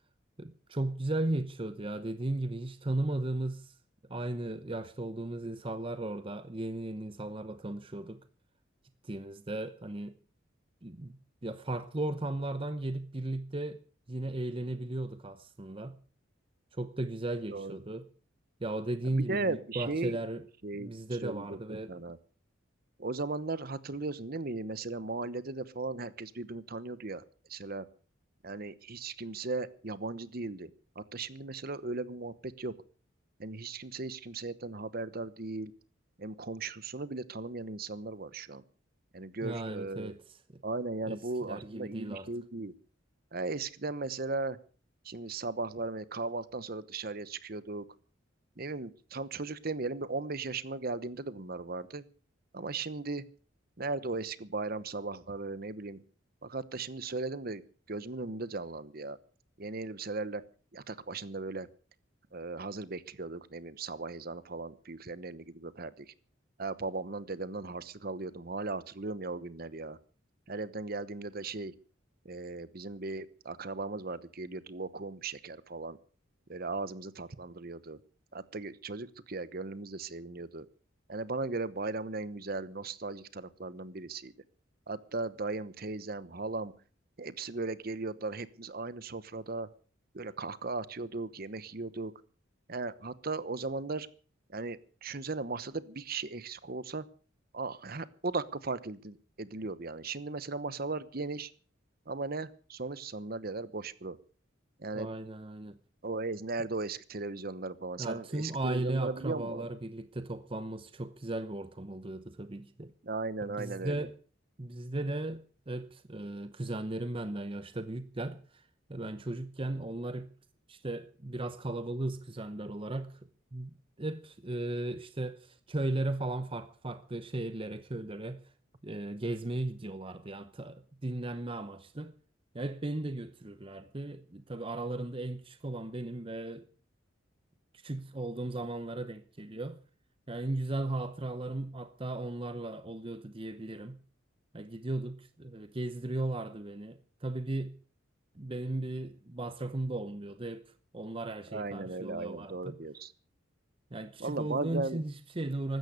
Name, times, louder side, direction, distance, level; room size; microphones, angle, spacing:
voice 1, 0.4-3.7 4.1-8.2 9.0-10.2 10.8-13.8 14.1-16.0 16.7-18.1 18.6-20.4 20.7-22.0 39.4-40.2 41.0-42.3 104.9-105.8 108.0-112.9 113.4-114.1 114.6-118.6 118.9-120.3 120.7-123.2 123.5-128.4 128.8-132.1 132.5-136.7 137.8-139.8 140.3-144.0 144.5-147.7 148.3-152.7 153.9-155.8, right 2 dB, 25° right, 0.8 m, -36 dB
voice 2, 19.2-20.2 20.6-20.9 21.2-22.2 23.0-27.2 27.5-27.9 28.4-32.7 33.4-35.7 36.2-38.6 39.1-40.1 40.6-42.7 43.3-44.6 45.0-47.8 48.6-52.0 52.5-53.2 53.8-56.0 56.4-57.6 57.9-59.2 59.6-60.4 60.7-61.7 62.3-66.1 66.6-70.0 70.5-71.7 72.2-76.0 76.5-78.0 78.3-80.7 81.1-84.3 84.9-86.7 87.2-89.7 90.1-92.1 92.7-94.1 94.5-97.0 97.5-101.5 102.1-104.2 104.8-105.1 106.0-109.7 113.0-114.1 151.5-153.1 154.2-155.0, right 3 dB, 50° right, 1.0 m, -37 dB
15.5 x 13.0 x 6.5 m
head